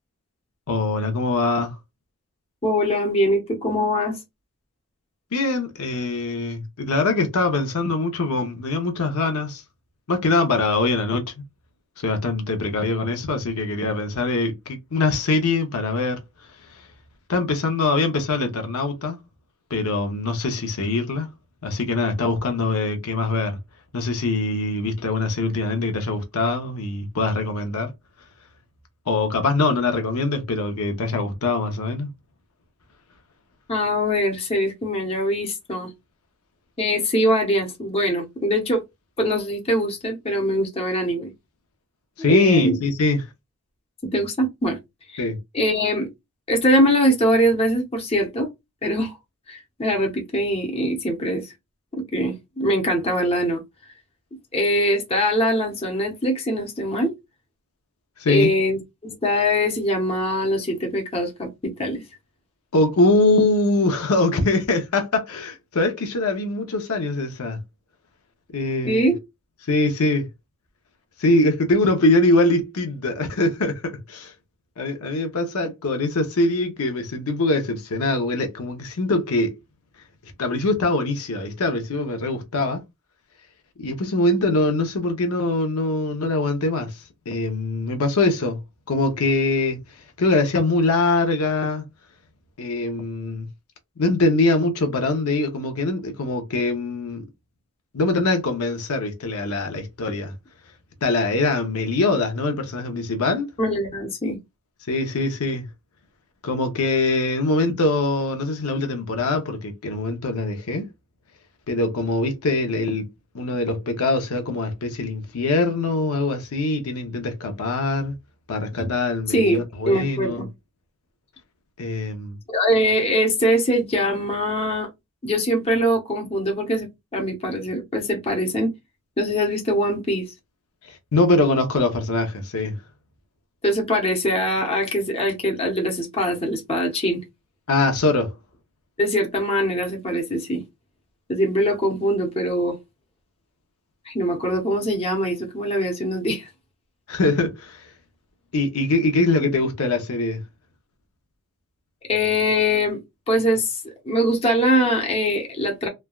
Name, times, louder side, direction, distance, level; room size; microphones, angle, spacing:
voice 1, 0.7-1.8 5.3-9.6 10.1-11.2 12.0-16.2 17.3-19.2 19.7-21.3 21.6-23.6 23.9-27.9 29.1-32.1 42.2-43.2 45.2-45.4 58.2-58.5 62.7-67.6 68.5-69.1 69.7-70.3 71.2-74.3 74.8-79.6 80.4-82.8 83.8-86.9 87.3-88.6 88.9-89.8 90.2-91.8 92.6-93.5 94.0-97.2 97.9-100.3 101.0-103.5 104.9-105.7 106.4-110.8 111.7-113.1 113.3-118.1 118.5-120.4 121.8-122.3 131.1-132.7 137.7-138.3 147.1-147.8 148.5-150.4, left 2 dB, 75° left, 0.6 m, -23 dB
voice 2, 2.6-4.2 33.7-35.9 36.8-38.8 39.2-41.3 42.2-42.8 44.0-44.8 45.1-45.3 45.5-46.1 46.5-48.5 48.8-49.2 49.5-51.5 51.9-53.6 54.5-57.1 58.3-62.0 68.8-69.2 103.6-104.4 118.8-118.9 119.3-119.6 119.9-120.5 122.5-124.9 125.2-128.7 129.2-130.2 133.6-137.2 139.0-140.6 141.3-142.8 144.1-146.4 152.1-153.0 153.3-155.9, equal, 25° left, 0.7 m, -22 dB
3.2 x 2.2 x 2.3 m
head